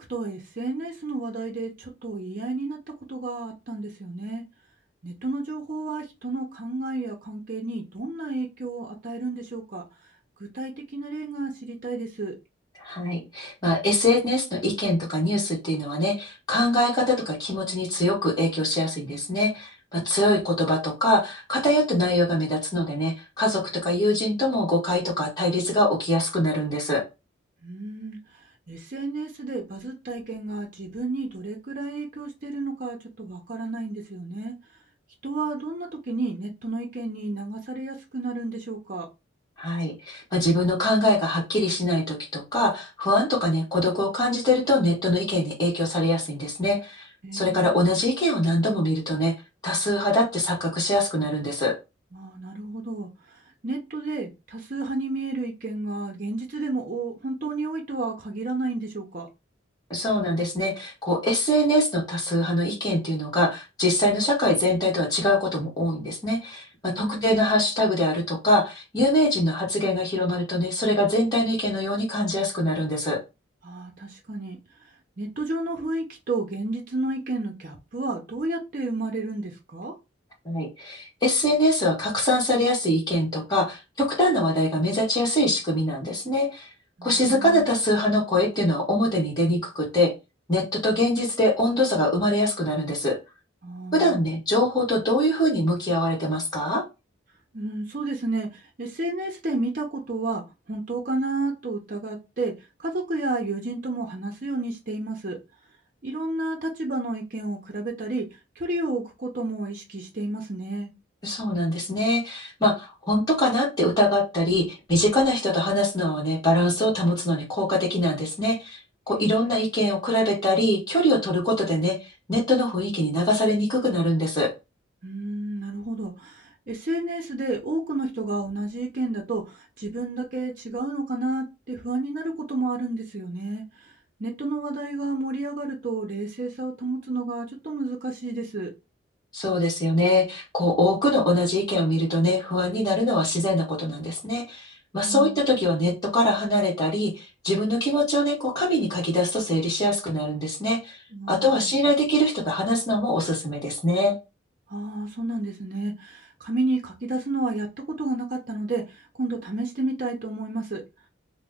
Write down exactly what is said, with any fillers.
ふと エスエヌエス の話題でちょっと言い合いになったことがあったんですよね。ネットの情報は人の考えや関係にどんな影響を与えるんでしょうか。具体的な例が知りたいです。はい。まあ、エスエヌエス の意見とかニュースっていうのはね、考え方とか気持ちに強く影響しやすいんですね。まあ、強い言葉とか偏った内容が目立つのでね、家族とか友人とも誤解とか対立が起きやすくなるんです。うーん、エスエヌエス でバズった意見が自分にどれくらい影響しているのかちょっとわからないんですよね。人はどんな時にネットの意見に流されやすくなるんでしょうか。はい。まあ、自分の考えがはっきりしない時とか、不安とかね、孤独を感じているとネットの意見に影響されやすいんですね。えそれからー、同じ意見を何度も見るとね、多数派だって錯覚しやすくなるんです。ああ、なるほど。ネットで多数派に見える意見が現実でもお本当に多いとは限らないんでしょうか。そうなんですね。こう エスエヌエス の多数派の意見っていうのが実際の社会全体とは違うことも多いんですね。まあ、特定のハッシュタグであるとか、有名人の発言が広まるとね、それが全体の意見のように感じやすくなるんです。ああ、確かに。ネット上の雰囲気と現実の意見のギャップはどうやって生まれるんですか？はい。エスエヌエス は拡散されやすい意見とか、極端な話題が目立ちやすい仕組みなんですね。うこう静かん。な多数派の声っていうのは表に出にくくて、ネットと現実で温度差が生まれやすくなるんです。あ普段あ。ね、情報とどういうふうに向き合われてますか？うん、そうですね。エスエヌエス で見たことは本当かなと疑って、家族や友人とも話すようにしています。いろんな立場の意見を比べたり、距離を置くことも意識していますね。そうなんですね。まあ、本当かなって疑ったり、身近な人と話すのはね、バランスを保つのに効果的なんですね。こういろんな意見を比べたり、距離を取ることでね、ネットの雰囲気に流されにくくなるんです。うーん、なるほど。エスエヌエス で多くの人が同じ意見だと自分だけ違うのかなって不安になることもあるんですよね。ネットの話題が盛り上がると冷静さを保つのがちょっと難しいです。そうですよね。こう多くの同じ意見を見るとね、不安になるのは自然なことなんですね。まあ、そういったうん、時はネットから離れたり、自分の気持ちをね、こう紙に書き出すと整理しやすくなるんですね。あとは信頼できる人と話すのもおすすめですね。ああ、そうなんですね。紙に書き出すのはやったことがなかったので、今度試してみたいと思います。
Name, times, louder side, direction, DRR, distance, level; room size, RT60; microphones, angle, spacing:
voice 1, 0.0-2.8 3.1-4.4 5.0-9.8 10.5-12.3 20.2-20.4 27.6-28.2 28.7-34.5 35.2-39.1 47.2-47.9 52.1-53.1 53.6-59.3 66.8-67.6 73.6-74.6 75.2-79.9 87.0-87.8 93.6-94.2 97.5-98.5 98.8-100.4 100.7-102.5 102.8-105.4 106.0-108.3 108.6-110.9 119.1-119.5 125.0-133.6 134.2-138.7 145.0-145.4 151.1-151.7 154.7-160.8, right 2 dB, 45° right, 1 dB, 0.6 m, -31 dB
voice 2, 12.8-27.0 39.6-47.0 47.3-49.3 49.6-51.7 59.9-73.2 80.4-86.6 87.0-90.1 90.5-93.2 93.9-96.8 111.2-118.8 119.1-122.0 122.3-124.5 139.3-151.0 151.3-154.2, left 1 dB, 20° left, -4 dB, 1.3 m, -23 dB
3.0 x 2.1 x 3.5 m, 0.25 s
head